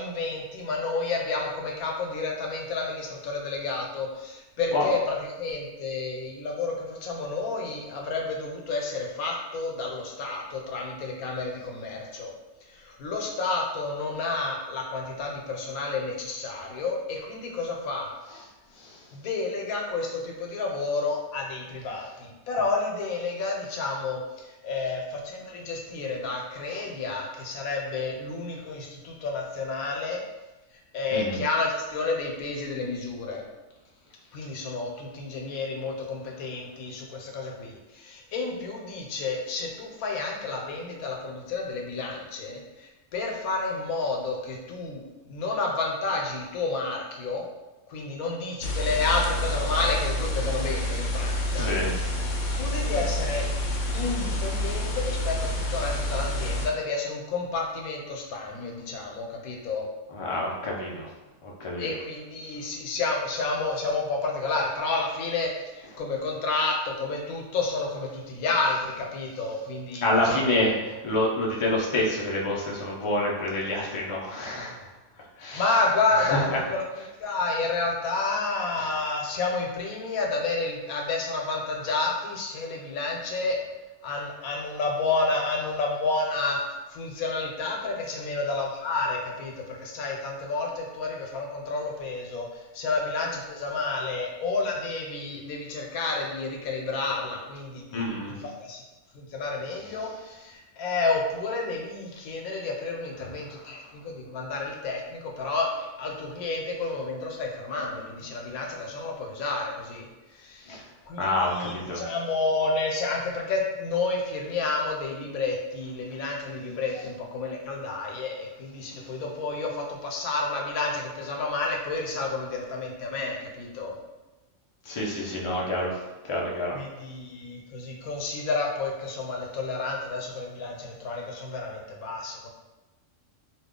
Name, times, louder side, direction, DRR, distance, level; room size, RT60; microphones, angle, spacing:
voice 1, 0.0-12.3 12.7-18.1 19.1-30.2 30.9-33.4 34.3-47.4 47.9-51.7 52.5-53.5 53.9-59.9 61.8-70.6 75.5-76.8 77.2-83.6 84.0-86.6 86.9-98.8 99.1-110.7 111.1-123.9 126.7-132.5, left 3 dB, 85° left, 0 dB, 1.1 m, -30 dB
sound 1, 48.6-56.7, left 1 dB, 70° left, 0.9 m, -28 dB
voice 2, 51.5-51.9 60.1-61.1 61.4-61.9 70.0-74.7 75.4-75.8 76.1-76.6 78.8-78.9 97.9-98.4 99.9-100.1 103.5-103.6 110.7-110.8 111.2-112.0 124.9-125.9 126.3-126.8, left 1 dB, 50° left, -3 dB, 0.3 m, -27 dB
2.9 x 2.3 x 3.6 m, 1.1 s
omnidirectional pair, 1.5 m